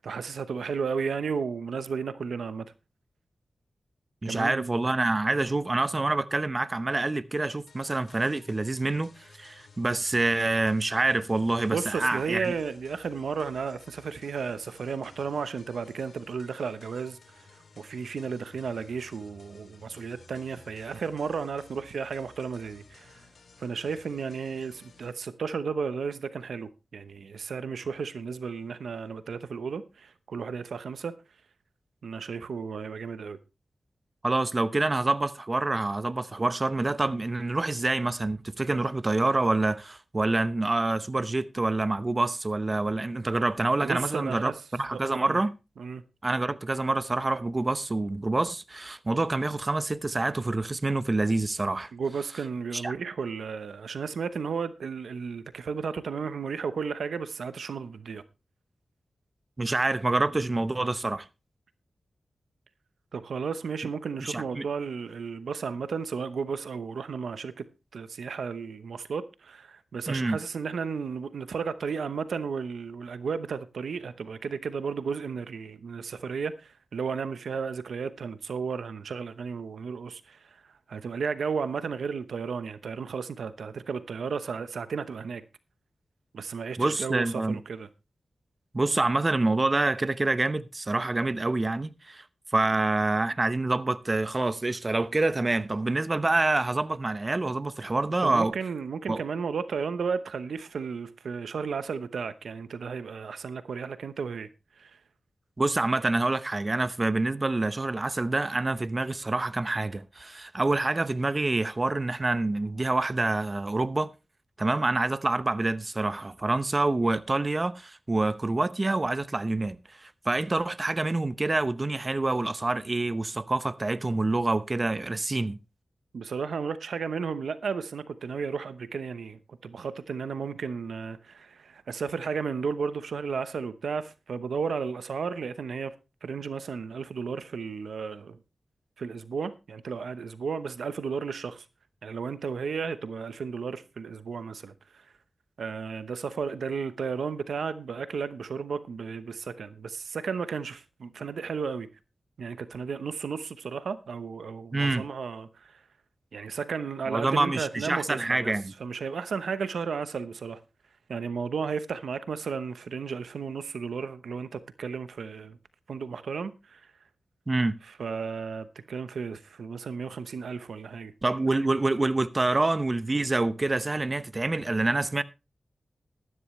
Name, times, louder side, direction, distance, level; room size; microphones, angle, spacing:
voice 1, 0.0-2.6 4.2-4.8 11.7-17.5 17.8-23.2 23.6-31.2 32.0-33.4 43.8-44.5 44.9-45.4 45.8-46.0 51.9-58.2 63.1-67.7 67.9-80.4 80.9-85.4 86.3-87.9 98.2-104.5 104.8-104.9 126.1-135.9 136.2-138.4 139.0-141.6 142.0-144.7 145.6-151.9 152.4-155.7 156.3-158.5 158.8-160.6 161.1-165.6 165.9-166.8 167.9-171.1, right 5 dB, 90° right, 0.8 m, -33 dB
voice 2, 4.2-9.1 9.4-12.5 34.2-45.5 46.2-51.9 52.7-53.0 59.6-61.3 64.2-64.6 70.1-70.4 86.8-87.6 88.7-92.2 92.5-98.5 99.1-99.2 105.6-114.1 114.6-125.6 154.7-155.0 157.1-158.7 167.5-167.8 171.2-175.2, right 2 dB, 35° right, 0.8 m, -27 dB
sound 1, 7.7-25.1, left 4 dB, 80° left, 2.8 m, -55 dB
13.5 x 12.0 x 3.2 m
cardioid pair, 65°, 0 cm